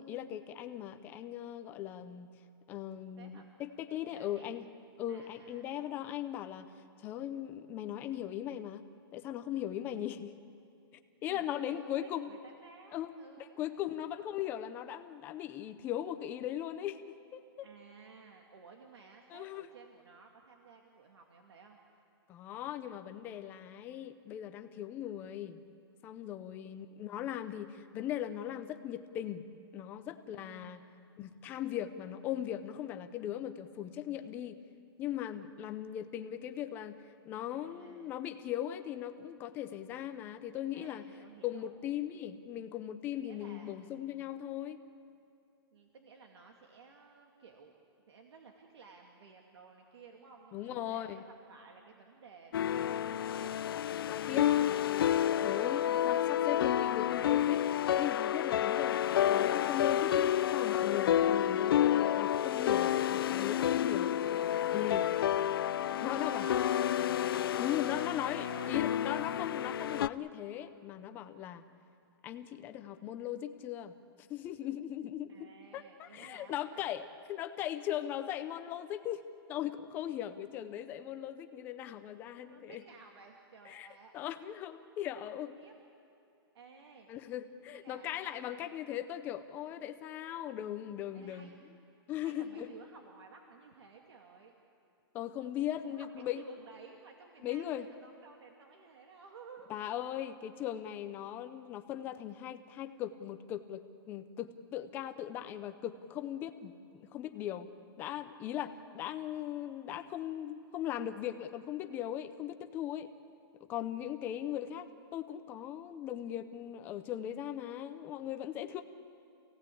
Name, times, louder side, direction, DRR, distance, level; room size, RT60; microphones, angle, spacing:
voice 1, 0.0-2.3 2.7-4.6 5.0-6.7 7.0-8.8 9.1-10.3 11.2-12.3 12.9-17.7 19.3-19.7 22.3-25.6 26.0-29.5 29.7-30.8 31.2-34.6 35.0-37.0 37.2-41.1 41.4-44.8 50.5-51.2 54.1-54.7 55.4-57.6 58.0-59.0 59.3-64.1 64.7-65.1 66.0-66.5 67.6-71.6 72.2-73.9 74.3-75.5 75.7-79.2 79.5-82.8 83.7-83.9 84.1-85.6 87.1-91.5 92.1-92.8 95.1-96.4 97.4-97.9 99.7-107.7 108.0-113.1 113.7-118.8, left 11 dB, 15° left, 9 dB, 0.6 m, -39 dB
voice 2, 3.2-3.5 4.0-4.5 5.1-5.7 11.2-14.1 17.6-21.8 26.7-27.2 30.3-30.9 37.5-38.1 40.7-41.7 43.2-43.7 45.7-47.7 48.1-53.5 54.0-55.0 55.3-55.7 56.7-57.2 63.8-64.2 64.8-69.1 75.3-76.9 82.4-84.1 85.6-85.7 86.5-87.1 87.7-88.7 91.1-91.6 92.2-94.5 95.8-99.7 100.2-100.4, right 4 dB, 90° right, 2 dB, 2.3 m, -55 dB
sound 1, 52.5-70.1, left 11 dB, 60° left, 0.5 m, -30 dB
27.0 x 17.5 x 8.5 m, 2.6 s
hypercardioid pair, 175°, 13 cm